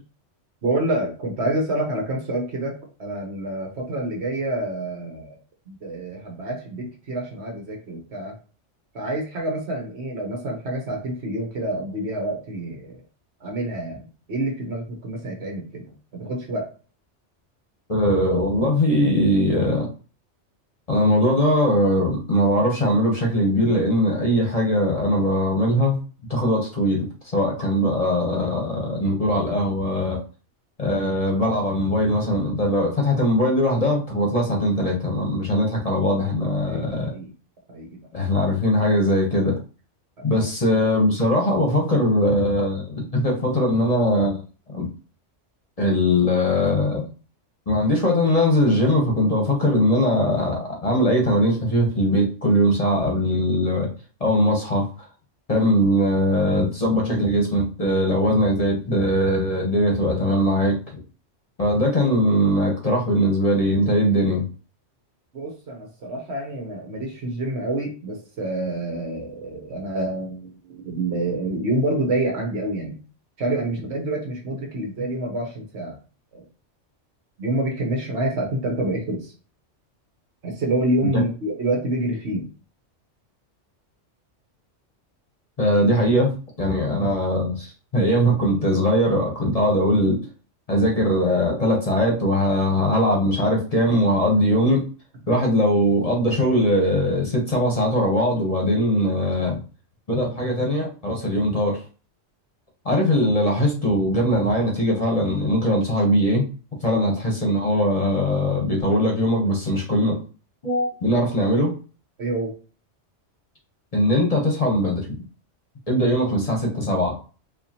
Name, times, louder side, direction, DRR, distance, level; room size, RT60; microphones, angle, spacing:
voice 1, 0.6-2.7 3.0-5.4 5.7-8.3 8.9-13.0 13.4-15.9 16.1-16.7 36.7-37.3 37.7-38.3 65.3-73.0 73.4-76.0 76.3-76.4 77.4-79.3 80.4-82.5 112.2-112.5, right 1 dB, 65° right, 0 dB, 1.4 m, -27 dB
voice 2, 17.9-19.9 20.9-26.0 26.3-30.2 30.8-37.1 38.1-39.5 40.2-44.4 44.7-44.9 45.8-47.1 47.7-53.9 54.2-54.8 55.5-60.8 61.6-64.4 85.6-90.2 90.7-94.8 95.3-99.6 100.1-101.8 102.8-106.4 106.8-110.2 110.6-111.7 113.9-115.1 115.9-117.1, equal, 35° left, 0 dB, 0.9 m, -21 dB
4.7 x 2.5 x 2.8 m, 0.36 s
omnidirectional pair, 1.2 m